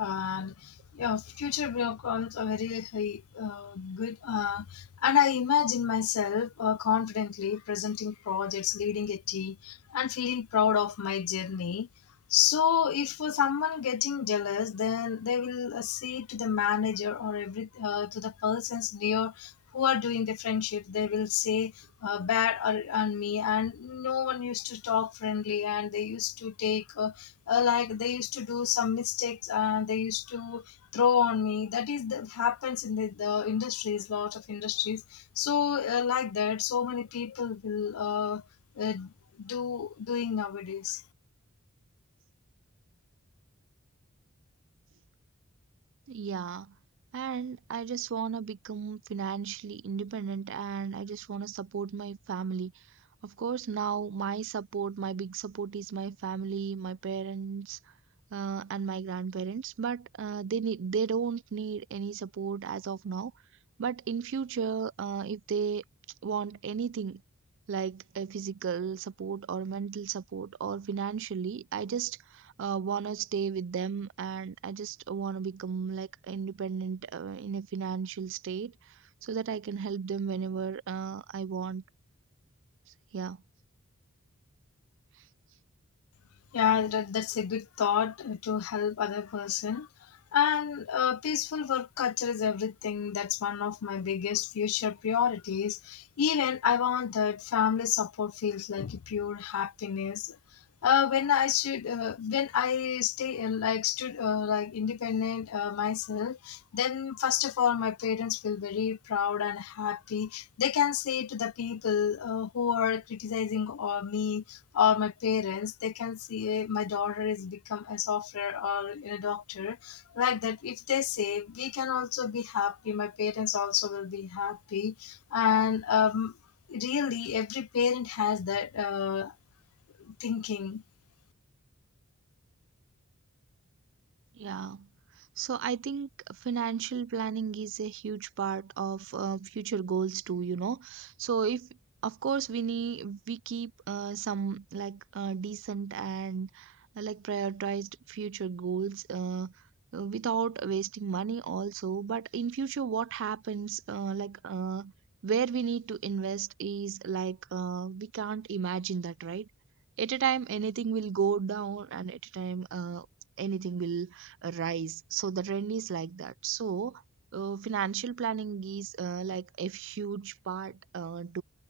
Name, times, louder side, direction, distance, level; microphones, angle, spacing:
voice 1, 0.0-11.9 12.3-21.7 22.0-38.4 38.8-39.1 39.4-41.0 86.5-89.9 90.3-100.4 100.8-126.3 126.7-129.3 130.0-130.8, left 8 dB, 80° left, 0.4 m, -29 dB
voice 2, 46.1-46.7 47.1-52.7 53.2-57.8 58.3-63.3 63.8-65.8 66.2-67.2 67.7-81.8 83.1-83.4 134.3-134.9 135.2-141.7 142.0-149.5 149.9-154.9 155.2-159.5 160.0-163.1 163.4-167.0 167.3-171.4, right 7 dB, 60° right, 0.4 m, -33 dB
head